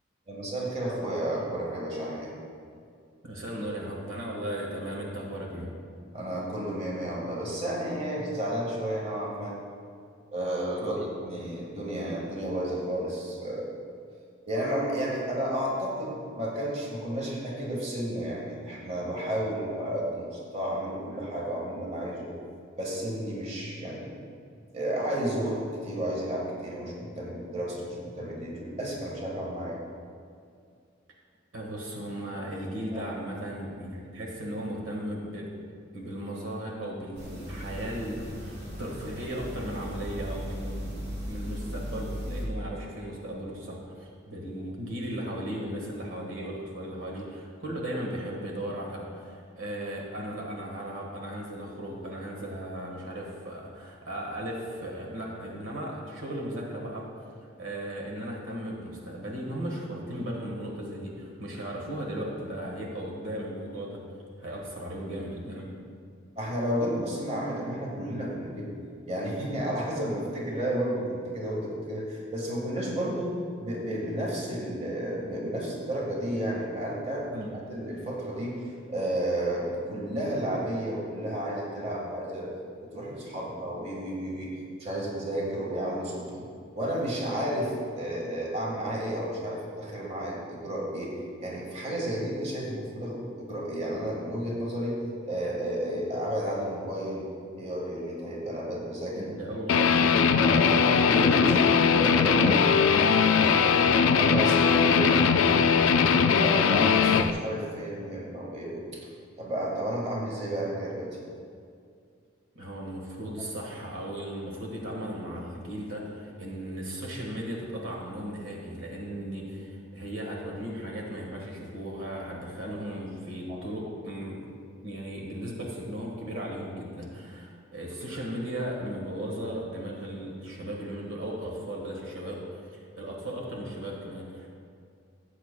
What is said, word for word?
مساء الخير يا اخويا، اخبارك يا باشا؟ عامل ايه؟ مساء النور يا حب، انا والله تمام. انت اخبارك ايه؟ انا كله مية مية والله، بس يعني ايه، زعلان شويه نوعا ما. آه في دلوقتي ايه؟ يعني الدنيا الدنيا بايظه خالص. آه يعني أنا يعني انا اعتقد ما كانش ما كناش احنا كده في سن، يعني احنا بحاول على قد المستطاع اعمل كل حاجه واعمل اللي انا عايزه. بس ابني مش يعني آه عايز يخرج كتير وعايز يلعب كتير ومش مهتم بدراسته ومش مهتم بدنيته، للاسف انا مش عارف اعمل معاه إيه. بص، هما الجيل ده عامة يعني تحس ان هو مهتم ب- بالمظاهر او بالحياة الترفيهية اكتر من العملية او من من مستقبله، لانه ما يعرفش فين مستقبله الصح. بالجيل اللي حواليه والناس اللي حواليه والاطفال اللي حواليه، كله دايما بيحب يدور على آه انا لا انا هلعب، انا هنزل اخرج، انا هنزل آه، مش عارف آه آه، الف آه، لا، انما شغل مذاكرة بقى. آه ان انا اهتم بمستقبلي، هم مش واخدين بالهم من نقطة زي دي، مش هيعرفوها دلوقتي، ده هيبقى قدام، الموضوع ده هيأثر عليهم جامد قدام. احنا لو جينا بصينا يا عم، طب ما احنا كلنا كنا كده يعني على حسب ما افتكر، لا برضه كنت كده وانت كنت كده، بس ما كناش برضه ب... ب... بنفس ال... ب... بنفس الدرجه دي. يعني العيال بتاعت بتاعت ال- الفتره دي آه كلها لعبيه وكلها عايزه تلعب وعايزه تروح لاصحابها وي وي وي وي مش عايزه تذاكر وبيعلوا صوتهم. وانا مش عارف آه آه، اعمل معاه ايه، او مش عارف اتخذ معاه اجراء ايه. يعني في حاجه زي دي انت شايف المفروض اخد اجراء ايه؟ يعني انا من وجهه نظري آه، آه، آه، ابعد عنه الموبايل، يقعد يبقى يبقى العباد بذاكر. ده أول حاجة. أول حاجة صح. ابعد مثلا مش عارف ايه المهم او ايه. طب طب انا اتعامل ازاي بقى انا كده دلوقتي؟ هو المفروض الصح او المفروض يتعامل مع الجيل ده ان السوشيال ميديا تتقطع عنهم نهائي، لان هي هتوريهم حاجات ما ينفعش يشوفوها، هتدخلهم في طرق م، يعني بالنسبة لسنهم كبير عليهم جدا. السوشيال ميديا مبوظة دماغ الشباب اليومين دول، او الاطفال، بلاش الشباب، الاطفال اكتر من الشباب كمان.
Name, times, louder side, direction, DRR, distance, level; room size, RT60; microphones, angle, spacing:
voice 1, 0.3-2.3 6.1-9.6 10.3-13.7 14.5-22.3 22.8-24.2 24.7-29.8 32.9-33.1 66.3-68.7 69.1-77.3 77.7-78.6 78.9-82.5 82.8-84.5 84.8-86.5 86.7-95.0 95.2-97.2 97.5-99.3 100.4-103.8 104.2-105.7 106.1-109.0 109.4-111.2 123.5-123.6, right 1 dB, 30° right, -3 dB, 1.5 m, -32 dB
voice 2, 3.2-5.7 10.8-11.0 31.5-35.6 35.9-38.5 38.8-41.0 41.2-57.0 57.6-64.0 64.4-65.7 77.3-77.6 99.1-100.1 112.5-124.5 124.8-132.4 132.7-134.5, right 1 dB, 80° right, -1 dB, 1.5 m, -36 dB
sound 1, 37.2-42.5, equal, 55° right, 1.5 m, -37 dB
Guitar, 99.7-107.3, left 6 dB, 90° left, 0.4 m, -21 dB
13.5 x 8.2 x 2.2 m, 2.2 s
head